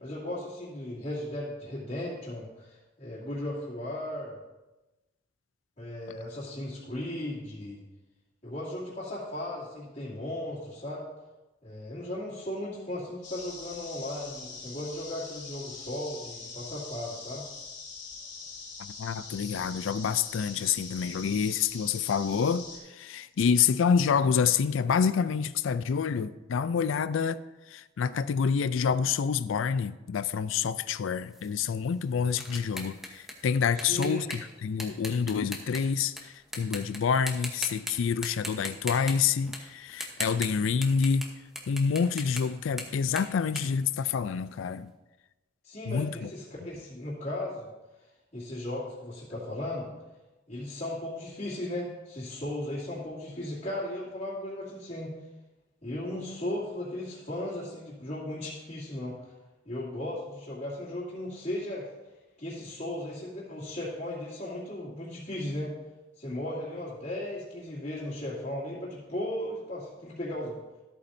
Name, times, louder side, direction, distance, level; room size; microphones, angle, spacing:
voice 1, 0.0-4.4 5.8-7.8 8.4-11.0 11.6-17.4 33.7-34.2 45.6-47.7 48.3-49.9 50.5-55.1 55.8-59.3 59.6-61.9 62.4-65.7 66.2-70.6, left 1 dB, 35° left, 2.5 m, -36 dB
sound 1, 13.2-22.8, left 4 dB, 60° left, 3.0 m, -43 dB
voice 2, 18.8-27.4 27.7-41.3 41.7-44.9 45.9-46.3, left 6 dB, 75° left, 0.4 m, -27 dB
sound 2, 31.3-36.2 36.5-37.0 37.3-37.9 38.2-41.3 41.6-44.6, equal, ahead, 1.0 m, -39 dB
13.5 x 8.4 x 2.7 m
head